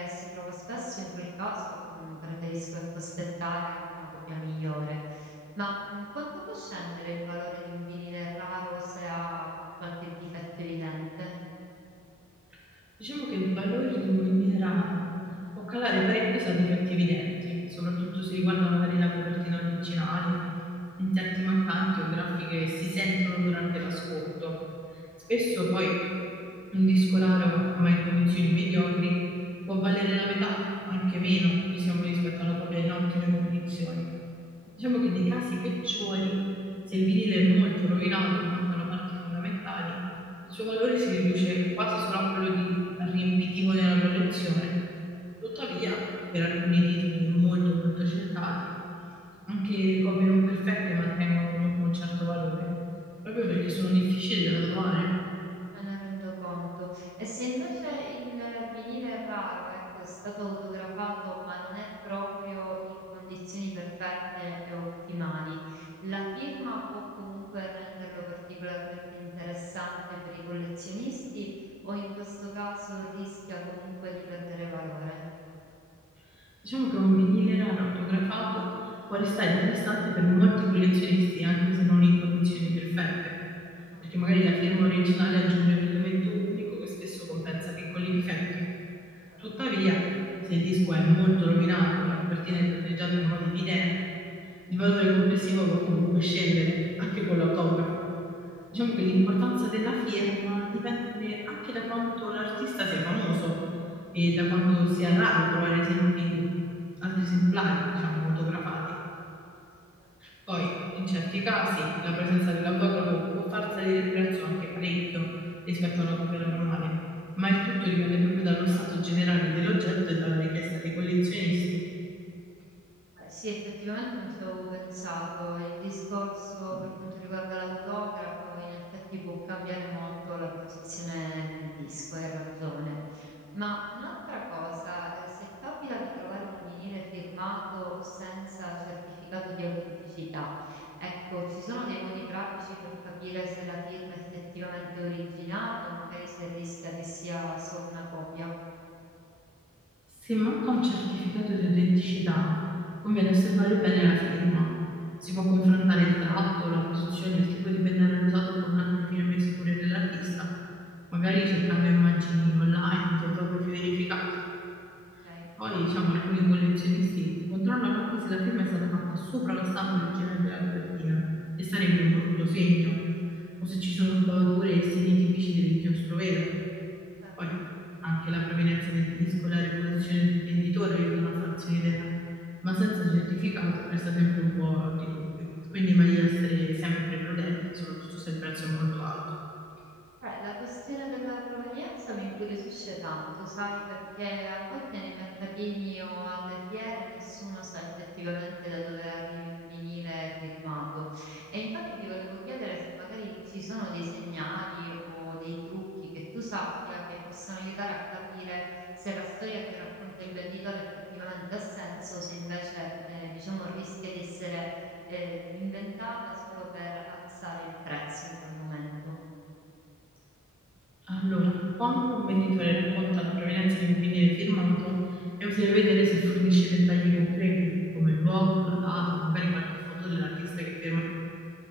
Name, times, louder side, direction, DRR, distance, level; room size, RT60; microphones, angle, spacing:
voice 1, 0.0-3.1 3.4-11.4 25.2-25.4 34.8-34.9 45.5-46.0 55.7-71.5 71.8-75.2 83.9-84.1 89.3-89.4 98.7-99.0 110.0-110.1 123.2-128.8 129.1-135.3 135.6-144.2 144.5-148.5 165.2-165.5 177.2-177.6 190.2-197.8 198.1-205.8 206.3-208.6 209.0-210.8 211.1-214.7 215.1-219.1, equal, 45° right, -4 dB, 1.3 m, -37 dB
voice 2, 13.0-15.1 15.6-20.4 21.0-24.5 25.3-26.0 26.7-29.2 29.7-30.6 30.9-34.1 34.8-36.4 36.9-40.0 40.4-44.8 45.4-46.0 46.3-48.7 49.5-52.7 53.2-55.1 76.6-78.7 79.1-83.3 84.0-88.6 89.4-90.0 90.5-93.9 94.7-98.0 98.7-103.6 104.1-106.5 107.0-109.0 110.2-115.3 115.7-116.9 117.4-121.8 126.7-126.8 150.2-152.6 153.0-154.7 155.2-160.5 161.1-164.4 165.6-171.2 171.6-172.9 173.6-176.5 177.4-177.5 178.0-182.1 182.6-189.2 221.1-231.0, equal, 5° right, -7 dB, 2.5 m, -26 dB
15.5 x 9.8 x 3.0 m, 2.7 s
head